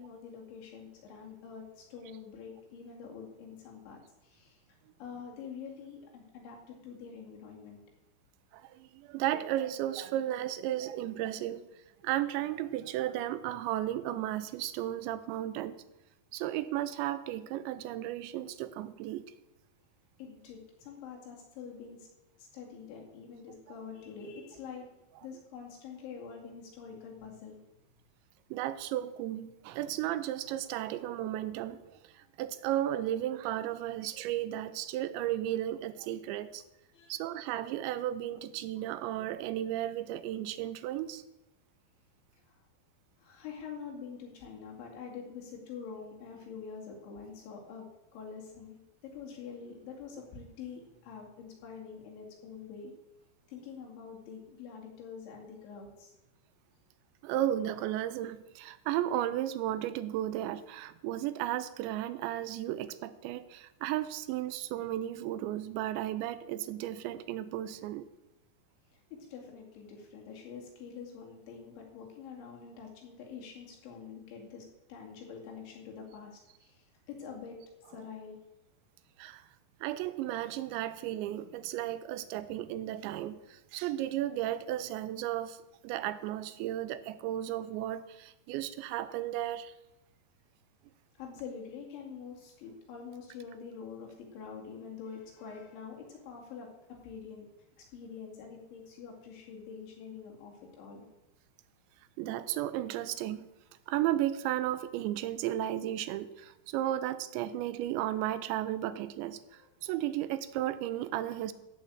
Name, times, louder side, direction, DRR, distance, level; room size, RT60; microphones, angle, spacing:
voice 1, 0.0-4.6 5.0-7.8 20.2-22.1 22.4-24.9 25.2-27.6 29.8-29.9 36.9-37.2 43.2-47.9 48.1-48.8 49.0-52.9 53.5-56.1 68.9-77.6 77.9-78.4 91.2-97.5 97.9-101.0 109.6-109.7, left 6 dB, 90° left, -1 dB, 4.8 m, -46 dB
voice 2, 8.5-11.7 12.0-15.8 16.3-19.2 28.5-36.6 37.1-41.2 57.2-68.1 79.2-79.4 79.8-85.6 85.8-89.7 102.2-103.5 103.9-109.4 109.8-111.5, right 13 dB, 90° right, 13 dB, 3.0 m, -34 dB
14.5 x 5.6 x 8.0 m, 0.96 s
omnidirectional pair, 5.1 m